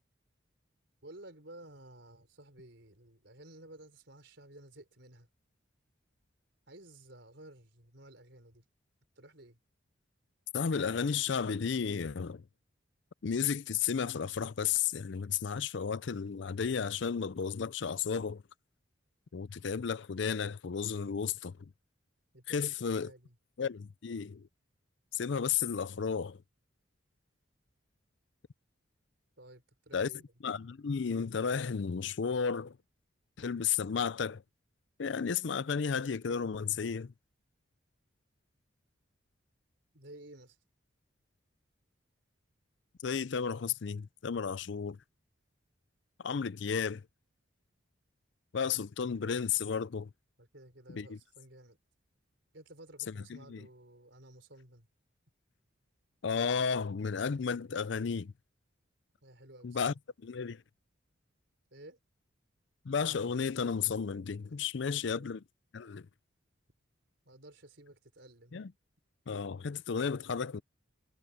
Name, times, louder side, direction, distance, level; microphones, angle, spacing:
voice 1, 1.0-5.3 6.7-8.6 9.2-9.6 22.3-23.4 29.4-30.2 39.9-40.6 50.4-51.8 52.5-54.9 59.2-60.0 61.7-62.0 64.8-65.3 67.2-68.6, right 1 dB, 60° right, 4.9 m, -54 dB
voice 2, 10.5-12.4 13.2-18.4 19.3-21.6 22.5-23.1 23.6-24.5 25.1-26.4 29.9-30.1 30.4-32.8 33.4-34.4 35.0-37.1 43.0-45.0 46.2-47.0 48.5-50.1 50.9-51.2 53.1-53.7 56.2-58.3 59.6-59.9 60.2-60.6 62.8-65.4 65.7-66.1 68.5-68.7 69.3-70.6, left 6 dB, 65° left, 0.5 m, -33 dB
head